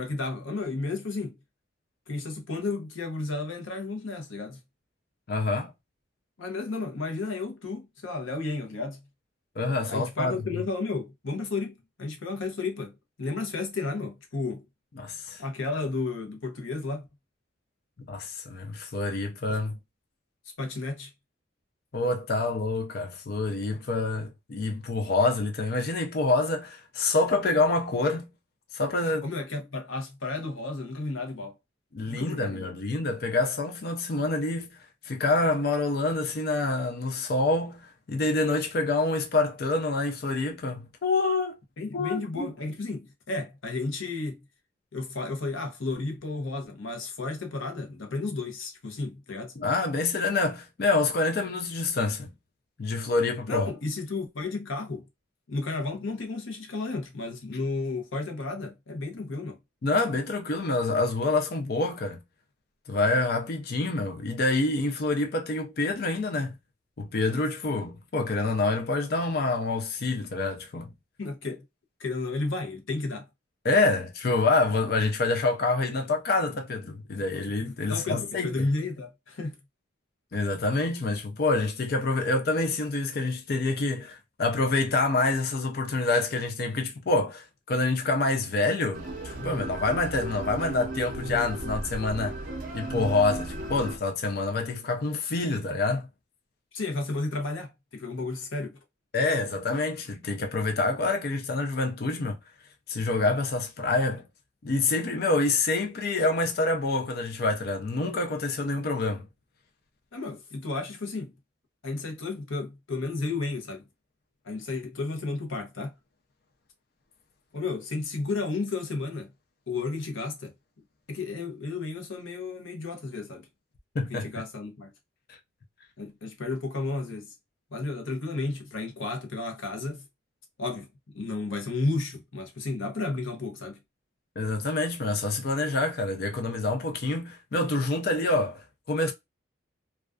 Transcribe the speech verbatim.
que dava. Não, e mesmo, tipo assim, porque a gente tá supondo que a gurizada vai entrar junto nessa, tá ligado? Aham. Mas mesmo, não, não. Imagina eu, tu, sei lá, Léo e Engel, tá ligado? Aham, A só os gente para na quatro. semana e fala, meu, vamos pra Floripa. A gente pega uma casa em Floripa. Lembra as festas que tem lá, meu? Tipo, Nossa. aquela do, do português lá, Nossa, meu. Floripa. os patinete. Pô, tá louco, cara. Floripa e por Rosa ali também. Imagina ir por Rosa só pra pegar uma cor. Só pra. Ô, meu, aqui a pra- as praias do Rosa, eu nunca vi nada igual. Linda, Juro. meu. Linda. Pegar só um final de semana ali, ficar marolando assim na, no sol. E daí de noite pegar um espartano lá em Floripa. Pô, Bem, bem de boa. É que, tipo assim, é, a gente. Eu, fa- eu falei, ah, Floripa ou Rosa, mas fora de temporada, dá pra ir nos dois. Tipo assim, tá ligado? ah, bem serena. Meu, uns quarenta minutos de distância. De Floripa pro Não, Rosa. e se tu vai de carro, no carnaval não tem como se mexer de carro lá dentro, mas no fora de temporada é bem tranquilo, meu. Não, bem tranquilo, meu. As, as ruas lá são boas, cara. Tu vai rapidinho, meu. E daí em Floripa tem o Pedro ainda, né? O Pedro, tipo, pô, querendo ou não, ele pode dar uma, um auxílio, tá ligado? Tipo, Porque, querendo ou não, ele vai, ele tem que dar. é, tipo, ah, vou- a gente vai deixar o carro aí na tua casa, tá, Pedro? E daí ele, ele Não, só Pedro, a gente vai aceita. dormir aí, tá? Exatamente, mas, tipo, pô, a gente tem que aproveitar. Eu também sinto isso, que a gente teria que aproveitar mais essas oportunidades que a gente tem, porque, tipo, pô, quando a gente ficar mais velho, tipo, pô, meu, não vai mais ter, não vai mais dar tempo de, ah, no final de semana ir por rosa. Tipo, pô, no final de semana vai ter que ficar com um filho, tá ligado? Sim, é fácil você trabalhar, tem que fazer um bagulho sério. É, exatamente. Tem que aproveitar agora que a gente tá na juventude, meu. Se jogar pra essas praias. E sempre, meu, e sempre é uma história boa quando a gente vai, tá ligado? Nunca aconteceu nenhum problema. Ah, meu, e tu acha, tipo assim, a gente sai todo, pelo, pelo menos eu e o Enio, sabe? A gente sai toda uma semana pro parque, tá? Ô, meu, se a gente segura um final de semana, o valor que a gente gasta. É que eu, eu e o Enio sou meio, meio idiota às vezes, sabe? O que a gente gasta lá no parque. A, a gente perde um pouco a mão às vezes. Mas, meu, dá tranquilamente pra ir em quatro pegar uma casa. Óbvio, não vai ser um luxo, mas, tipo assim, dá pra brincar um pouco, sabe? Exatamente, meu. É só se planejar, cara. De economizar um pouquinho. Meu, tu junta ali, ó. Começou.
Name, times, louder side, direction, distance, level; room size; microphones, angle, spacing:
voice 1, 0.0-1.3 2.1-4.6 6.4-9.0 9.9-12.9 13.2-14.6 15.4-17.1 19.5-19.6 20.6-21.1 29.0-31.6 32.1-32.7 41.8-44.4 44.9-49.5 53.5-55.1 55.5-59.6 71.2-71.6 72.0-73.3 77.9-79.6 96.7-98.8 110.1-111.3 111.8-113.8 114.4-115.9 117.5-119.3 119.7-120.5 121.1-123.5 124.1-124.9 126.0-127.3 127.7-130.0 130.6-130.9 131.1-133.8, left 3 dB, 90° left, 0.7 m, -32 dB
voice 2, 5.3-5.7 9.6-10.3 15.0-15.4 18.1-19.8 21.9-28.3 28.7-29.3 31.9-34.8 35.0-41.6 41.9-42.5 49.6-52.3 52.8-53.7 59.8-62.2 62.9-66.5 67.0-70.9 73.6-78.6 80.3-92.4 92.7-96.1 99.1-102.4 102.9-104.2 104.6-109.2 124.0-124.3 134.4-138.6 138.9-139.1, left 2 dB, 50° left, 0.4 m, -27 dB
sound 1, 88.9-94.0, right 1 dB, 45° right, 0.5 m, -35 dB
2.3 x 2.3 x 2.3 m
head